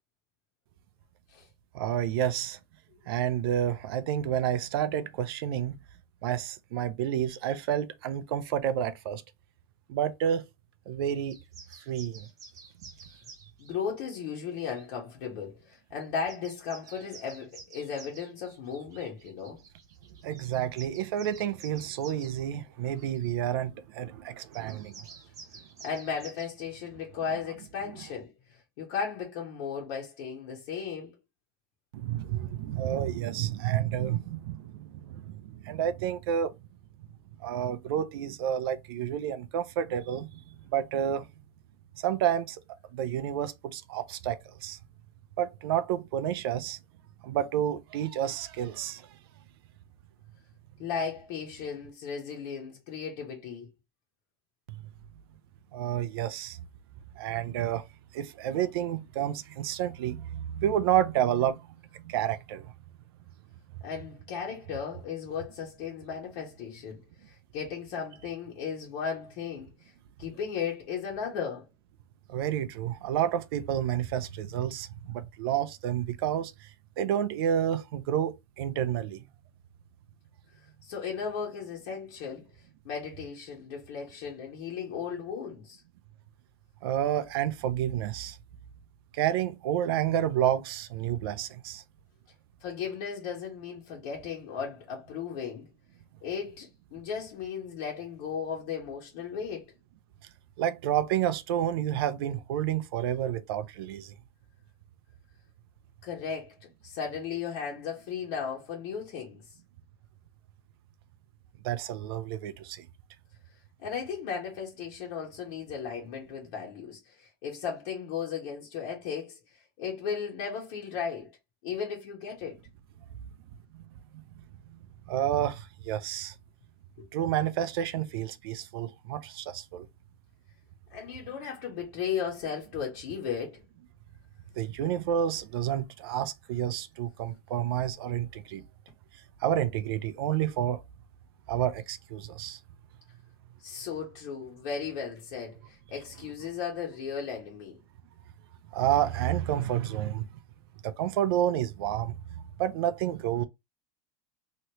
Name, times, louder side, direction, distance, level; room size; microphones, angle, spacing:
voice 1, 1.7-2.6 3.1-5.8 6.2-9.2 9.9-10.4 10.9-11.4 11.9-12.2 20.2-25.1 31.9-36.5 37.4-40.3 40.7-41.3 42.0-42.6 42.9-44.8 45.4-46.8 47.2-49.1 55.7-56.6 57.2-57.8 58.1-61.7 61.9-62.7 72.3-76.7 77.0-79.2 86.8-88.4 89.1-91.8 100.6-104.1 111.6-112.8 124.1-124.2 125.1-126.3 127.1-129.9 134.6-138.6 139.4-140.8 141.5-142.6 148.7-150.3 150.8-152.1 152.6-153.4, right 10 dB, 80° right, 0.5 m, -30 dB
sound 1, 11.3-13.8 14.6-14.9 15.7-15.8 16.0-22.4 23.0-23.3 24.5-26.5, right 5 dB, 25° right, 1.0 m, -51 dB
voice 2, 13.6-19.6 25.8-31.1 50.8-53.7 63.8-67.0 67.3-69.9 70.2-71.6 80.8-82.4 82.8-85.8 92.6-95.7 96.2-99.6 106.0-106.6 106.8-109.5 113.8-121.4 121.6-122.6 127.0-127.1 130.9-133.6 134.8-134.9 143.6-147.8, left 6 dB, 55° left, 1.2 m, -36 dB
3.1 x 2.8 x 2.9 m
supercardioid pair, 155°, 12 cm